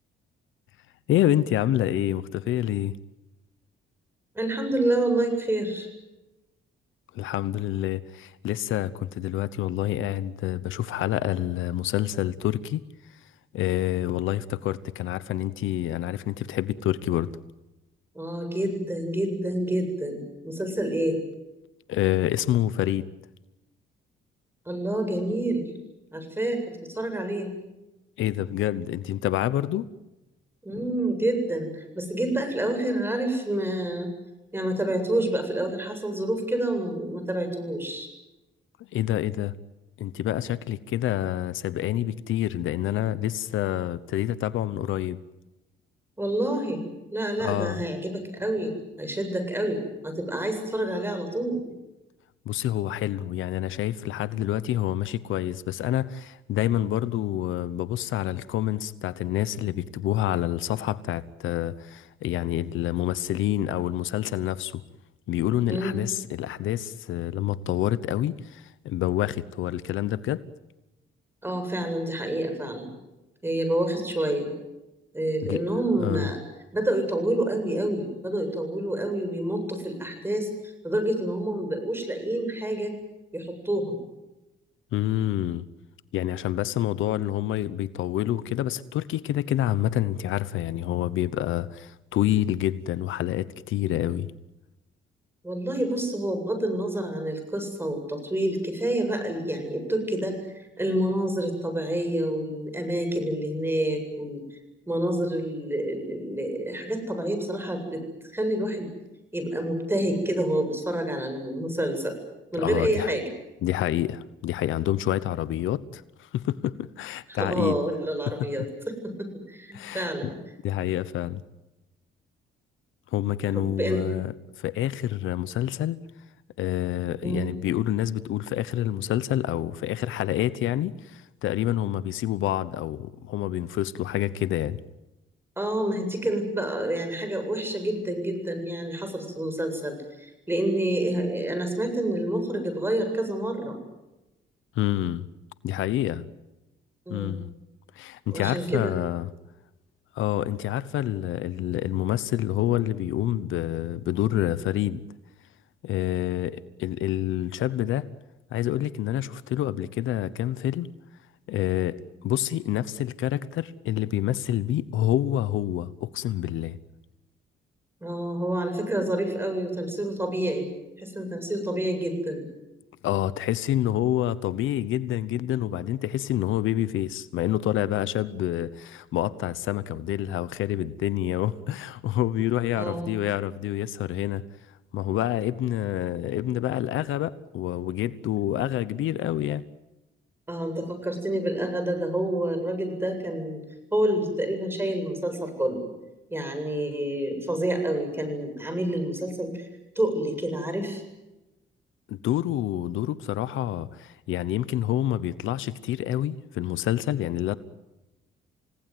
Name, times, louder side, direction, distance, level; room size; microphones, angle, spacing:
voice 1, 1.1-3.0 7.1-12.8 13.5-17.3 21.9-23.1 28.2-29.9 38.9-39.5 40.0-45.2 47.4-47.8 52.4-64.8 65.3-70.4 75.4-75.6 76.0-76.3 84.9-85.6 86.1-94.3 112.6-113.1 113.6-117.8 119.7-120.1 120.6-121.4 123.1-126.0 126.6-134.8 144.7-145.3 145.6-146.3 147.1-147.5 147.9-149.3 150.1-155.0 155.8-158.0 158.5-160.9 161.5-166.8 173.0-184.4 184.9-189.6 202.1-207.6, left 12 dB, 80° left, 1.0 m, -27 dB
voice 2, 4.3-5.9 18.1-21.2 24.7-25.7 26.1-27.6 30.6-34.1 34.5-38.1 46.2-46.8 47.1-48.7 49.0-51.6 65.7-66.0 71.4-72.9 73.4-74.5 75.1-76.4 76.7-80.5 80.8-82.9 83.3-84.0 95.4-104.4 104.9-108.0 108.3-108.9 109.3-112.2 112.5-113.3 117.3-120.3 123.5-124.1 127.2-127.5 135.6-143.8 147.1-147.4 148.3-149.0 168.0-170.7 171.0-172.4 182.8-183.1 190.5-193.6 193.9-195.8 196.3-199.7 200.0-201.0, right 1 dB, 10° right, 7.9 m, -28 dB
29.0 x 18.5 x 9.3 m
cardioid pair, 90°, 20 cm